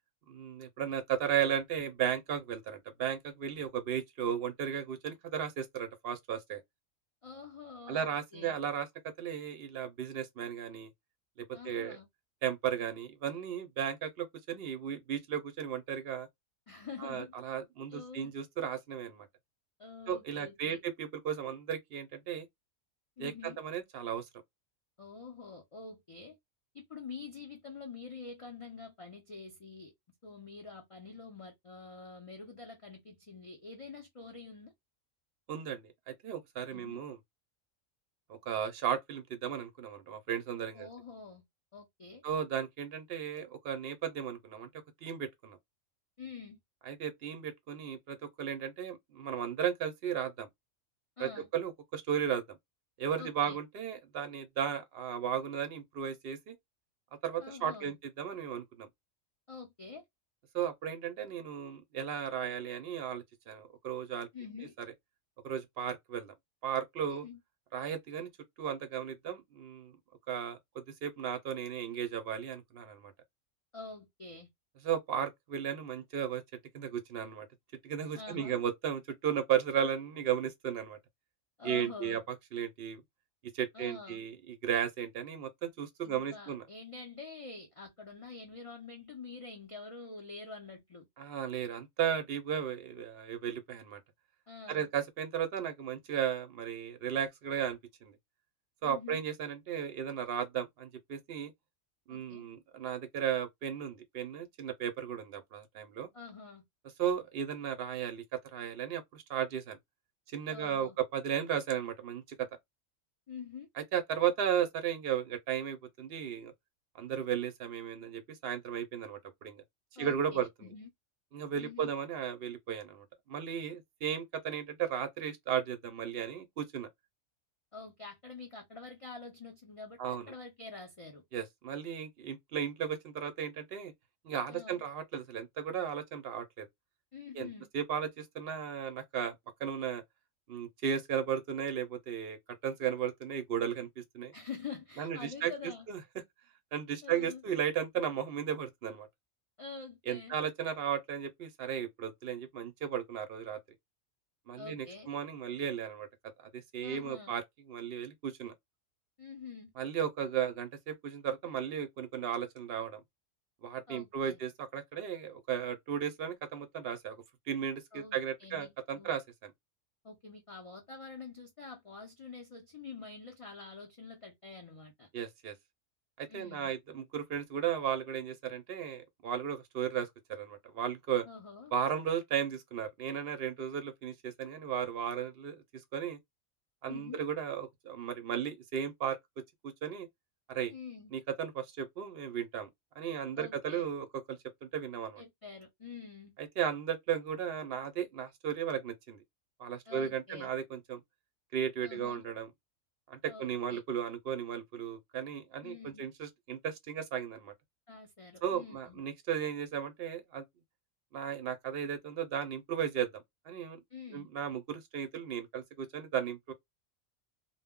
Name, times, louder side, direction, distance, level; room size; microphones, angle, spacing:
voice 1, 0.3-6.6 7.9-8.9 9.2-10.9 11.4-12.0 12.4-16.3 17.0-19.3 20.1-22.5 23.2-24.3 35.5-37.2 38.5-40.9 42.2-44.7 45.0-45.6 46.9-50.5 51.2-52.4 53.0-56.6 57.2-58.9 60.5-64.3 65.4-66.3 66.6-67.3 67.7-68.3 68.6-69.9 70.3-73.1 74.8-76.4 76.7-77.5 77.8-81.0 81.6-82.2 82.5-83.0 83.5-86.6 91.2-94.0 94.7-98.2 98.8-101.5 102.1-106.1 107.0-109.8 110.3-112.5 113.8-116.5 116.9-119.6 120.0-120.7 121.3-126.9 130.0-130.3 131.3-133.9 134.2-136.7 137.3-137.5 137.7-139.3 139.6-140.0 140.5-142.4 142.6-144.3 145.0-145.5 145.9-146.0 146.7-149.1 150.1-153.6 154.5-156.1 156.4-157.4 157.7-158.5 159.8-163.0 163.6-167.2 167.5-169.5 175.1-175.5 176.2-181.2 181.7-185.6 185.9-186.2 186.8-189.2 189.6-190.1 190.5-190.7 191.1-192.7 193.0-195.2 196.4-199.2 199.6-201.0 201.5-202.5 203.1-207.5 208.4-210.4 211.1-213.8 214.1-216.5, right 9 dB, 60° right, 0.7 m, -35 dB
voice 2, 7.2-8.6 11.5-12.1 16.7-17.3 17.9-18.3 19.8-20.8 23.2-23.6 25.0-26.4 26.7-29.9 30.2-34.7 36.7-37.0 40.7-41.5 41.7-42.2 46.2-46.6 51.2-51.5 53.2-53.6 57.4-58.0 59.5-60.0 64.3-64.7 67.1-67.4 73.7-74.5 78.1-78.6 81.6-82.2 83.7-84.2 86.0-91.1 94.5-94.9 98.8-99.2 102.1-102.5 106.1-106.7 110.5-111.0 113.3-113.7 120.0-120.9 121.6-121.9 127.7-131.2 134.5-134.8 137.1-137.7 144.3-145.9 147.0-147.4 149.6-150.4 154.6-155.1 156.8-157.3 159.2-159.7 163.9-164.4 167.9-169.1 170.0-175.1 176.3-176.7 181.3-181.7 186.9-187.2 190.7-191.1 193.3-193.9 195.2-196.3 199.9-200.5 201.8-202.2 203.2-203.8 205.6-206.1 207.9-209.0 213.9-214.3, left 4 dB, 60° left, 0.3 m, -47 dB
2.1 x 2.0 x 3.5 m
omnidirectional pair, 1.4 m